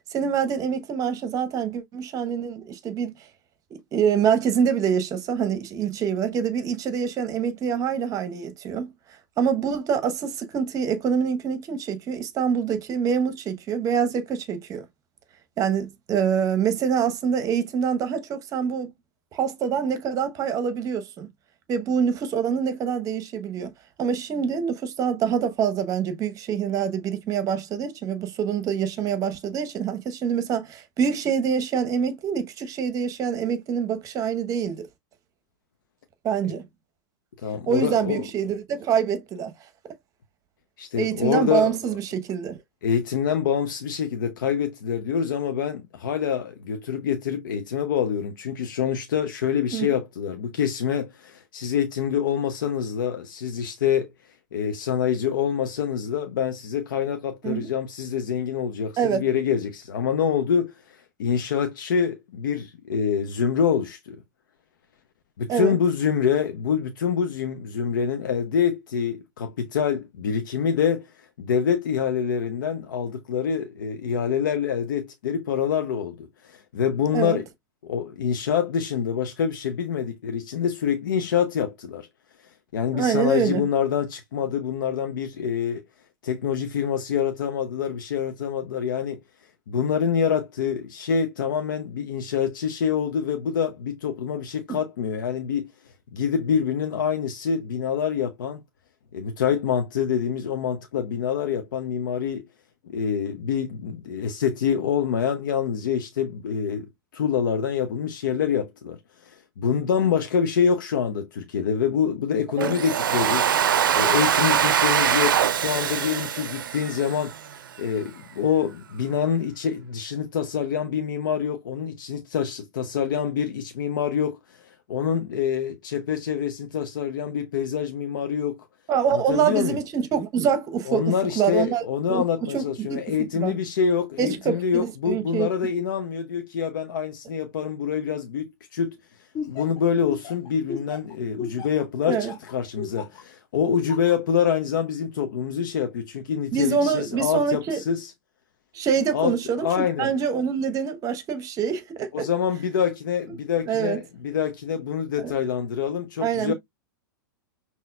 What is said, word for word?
Senin verdiğin emekli maaşı zaten Gümüşhane'nin işte bir e, merkezinde bile yaşasa, hani işte ilçeyi bırak, ya da bir ilçede yaşayan emekliye hayli hayli yetiyor. Ama burada asıl sıkıntıyı, ekonominin yükünü kim çekiyor? İstanbul'daki memur çekiyor, beyaz yaka çekiyor. Yani e, mesela aslında eğitimden daha çok sen bu pastadan ne kadar pay alabiliyorsun ve bu nüfus oranı ne kadar değişebiliyor. Ama şimdi nüfuslar daha da fazla bence büyük şehirlerde birikmeye başladığı için ve bu sorunu da yaşamaya başladığı için herkes şimdi mesela büyük şehirde yaşayan emekli ile küçük şehirde yaşayan emeklinin bakışı aynı değildi bence. Tamam. O Ora, yüzden büyük o, şehirleri de kaybettiler. işte Eğitimden orada bağımsız bir şekilde. eğitimden bağımsız bir şekilde kaybettiler diyoruz ama ben hala götürüp getirip eğitime bağlıyorum. Çünkü sonuçta şöyle bir şey Hı. yaptılar. Bu kesime siz eğitimli olmasanız da, siz işte e, sanayici olmasanız da ben size kaynak Hı. aktaracağım. Siz de zengin olacaksınız, bir Evet. yere geleceksiniz. Ama ne oldu? İnşaatçı bir e, zümre oluştu. Bütün Evet. bu zümre, bu bütün bu züm- zümrenin elde ettiği kapital birikimi de devlet ihalelerinden aldıkları e, ihalelerle elde ettikleri paralarla oldu. Ve bunlar Evet. o inşaat dışında başka bir şey bilmedikleri için de sürekli inşaat yaptılar. Yani bir Aynen sanayici öyle. bunlardan çıkmadı, bunlardan bir e, teknoloji firması yaratamadılar, bir şey yaratamadılar. Yani bunların yarattığı şey tamamen bir inşaatçı şey oldu ve bu da bir topluma bir şey katmıyor. Yani bir gidip birbirinin aynısı binalar yapan, e, müteahhit mantığı dediğimiz o mantıkla binalar yapan, mimari e, bir estetiği olmayan, yalnızca işte e, tuğlalardan yapılmış yerler yaptılar. Bundan başka bir şey yok şu anda Türkiye'de ve bu bu da ekonomi de tutuyordu. E, eğitim kimsemiz yok. Şu anda diyelim ki gittiğin zaman e, o binanın içi dışını tasarlayan bir mimar yok. Onun içini tas- tasarlayan bir iç mimar yok. Onun e, çevresini tasarlayan bir peyzaj mimarı yok. Ha, o, onlar Anlatabiliyor bizim muyum? için çok uzak ufu, Onlar ufuklar. işte Onlar onu bu, bu anlatmaya çok çalışıyorum. büyük Eğitimli ufuklar. bir şey yok, Geç eğitimli yok. kapitalist Bu bir bunlara ülke. da inanmıyor. Diyor ki ya ben aynısını yaparım. Burayı biraz büyüt, küçült. Bunu böyle olsun. Birbirinden e, ucube yapılar Evet. çıktı karşımıza. O ucube yapılar aynı zamanda bizim toplumumuzu şey yapıyor. Çünkü Biz onu niteliksiz, bir sonraki altyapısız, şeyde alt konuşalım. Çünkü aynen. bence onun nedeni başka bir şey. O zaman bir dahakine bir dahakine Evet. bir dahakine bunu Evet. detaylandıralım. Çok güzel Aynen.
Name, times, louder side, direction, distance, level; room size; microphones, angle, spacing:
voice 1, 0.1-3.3 3.7-14.9 15.6-18.9 19.3-21.3 21.7-23.7 24.0-34.9 36.2-36.7 37.7-39.5 41.0-42.6 49.7-49.9 57.4-57.7 59.0-59.3 65.5-65.7 77.1-77.4 82.9-83.7 94.7-94.8 112.6-112.7 128.9-131.8 132.1-133.6 134.2-135.5 142.1-142.3 146.5-147.8 148.7-152.3 153.7-154.0 155.2-155.3 156.2-156.5, right 7 dB, 30° right, 0.9 m, -25 dB
voice 2, 37.4-38.2 40.8-41.7 42.8-54.1 54.5-64.2 65.4-71.1 71.4-77.5 77.8-82.1 82.7-85.8 86.2-89.2 89.7-95.7 96.1-98.6 99.1-102.5 102.9-106.9 107.1-113.4 113.9-117.3 117.8-128.6 129.1-129.8 130.9-138.9 139.5-148.1 149.1-150.1 152.1-156.5, left 7 dB, 70° left, 0.7 m, -26 dB
Domestic sounds home sounds, 112.6-117.6, right 9 dB, 80° right, 0.5 m, -23 dB
Laughter, 139.3-143.2 143.7-144.1, left 7 dB, 35° left, 1.2 m, -34 dB
5.6 x 2.8 x 2.3 m
hypercardioid pair, 110°, 11 cm